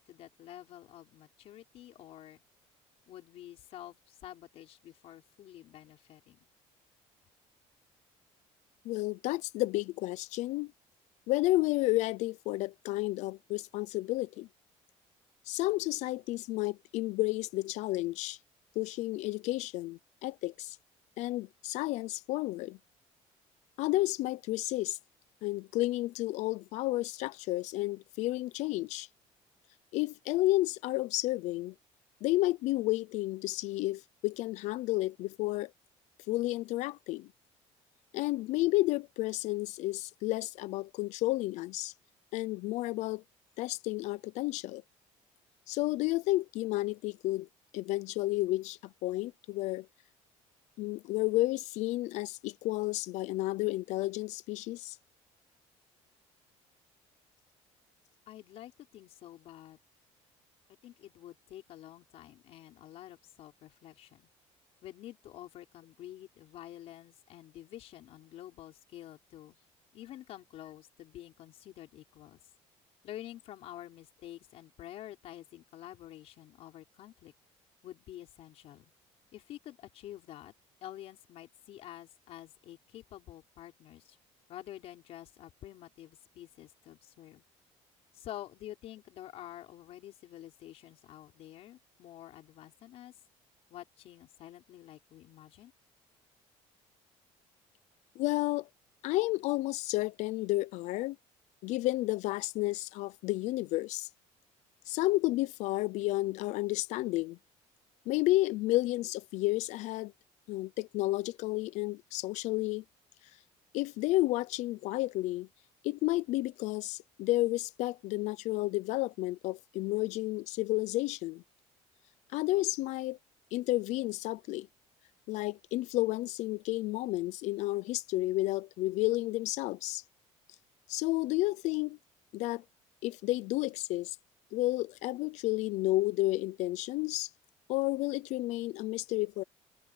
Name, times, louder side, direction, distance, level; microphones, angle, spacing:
voice 1, 0.0-2.4 3.1-6.5 58.3-59.8 60.8-64.3 64.8-69.6 69.9-72.4 73.0-77.3 77.8-78.9 79.3-80.5 80.8-84.2 84.5-87.4 88.1-93.1 93.7-95.7, left 13 dB, 55° left, 5.4 m, -49 dB
voice 2, 8.8-10.7 11.3-14.5 15.5-18.4 18.8-20.8 21.2-22.8 23.8-25.0 25.4-29.1 29.9-31.7 32.2-35.7 36.3-37.3 38.1-41.9 42.3-43.2 43.6-44.8 45.7-47.5 47.7-49.9 50.8-55.0 98.2-98.7 99.0-101.2 101.6-104.1 104.9-107.4 108.1-110.1 110.5-112.8 113.7-115.5 115.8-121.4 122.3-123.2 123.5-124.7 125.3-130.0 130.9-132.0 132.3-132.6 133.0-134.2 134.5-137.3 137.7-139.4, left 18 dB, 70° left, 0.6 m, -31 dB
cardioid pair, 170°, 12 cm